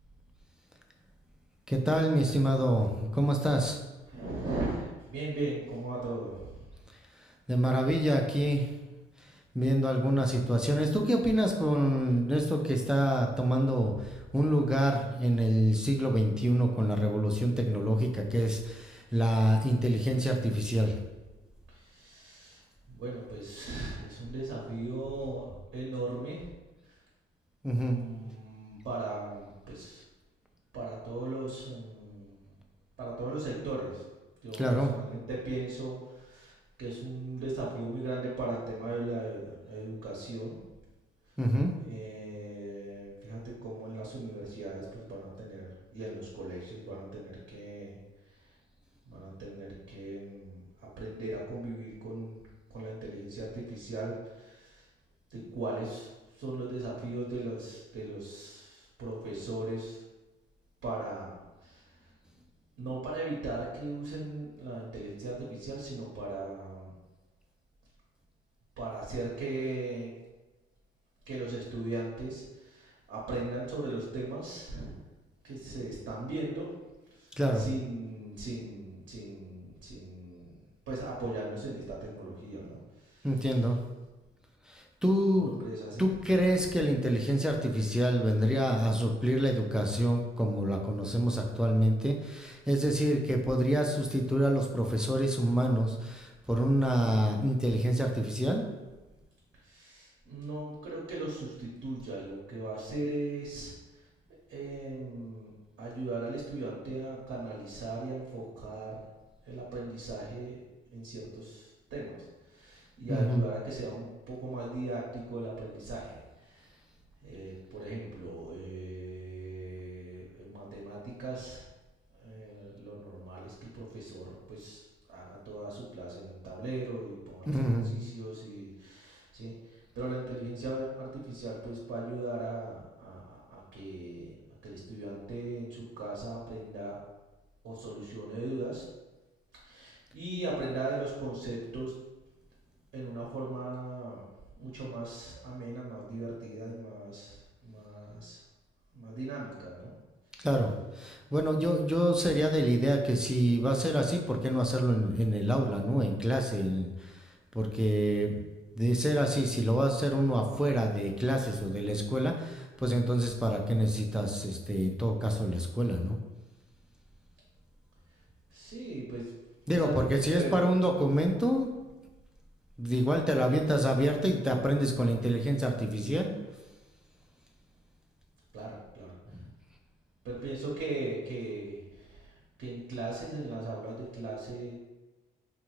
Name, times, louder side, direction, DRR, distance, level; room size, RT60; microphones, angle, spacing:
voice 1, 1.7-3.8 7.5-8.7 9.5-20.9 27.6-28.0 34.6-34.9 41.4-41.7 77.4-77.7 83.2-83.8 84.7-85.6 86.0-98.7 113.1-113.4 127.5-127.9 150.4-150.7 151.0-157.1 157.5-158.4 158.8-166.2 169.7-171.7 172.8-176.3 179.3-179.4, equal, 5° right, 1 dB, 0.3 m, -27 dB
voice 2, 4.1-6.8 21.7-22.6 22.9-26.5 26.8-27.0 27.8-30.0 30.7-32.6 33.0-34.1 34.4-40.6 41.3-41.4 41.8-48.0 48.2-48.6 49.1-54.9 55.3-60.0 60.8-62.1 62.8-66.9 68.8-70.1 71.2-75.0 75.4-76.7 77.1-80.6 80.9-83.7 85.3-86.1 99.5-104.1 104.5-105.5 105.8-109.0 109.4-110.6 110.9-116.8 117.2-121.7 122.1-134.4 134.6-137.0 137.6-138.8 139.6-142.0 142.9-144.3 144.6-148.4 148.9-149.9 150.3-150.5 168.1-168.2 168.5-169.3 169.6-170.6 178.5-179.5 180.2-184.8, right 2 dB, 70° right, -4 dB, 0.8 m, -39 dB
2.7 x 2.4 x 3.0 m, 1.1 s
cardioid pair, 90°, 20 cm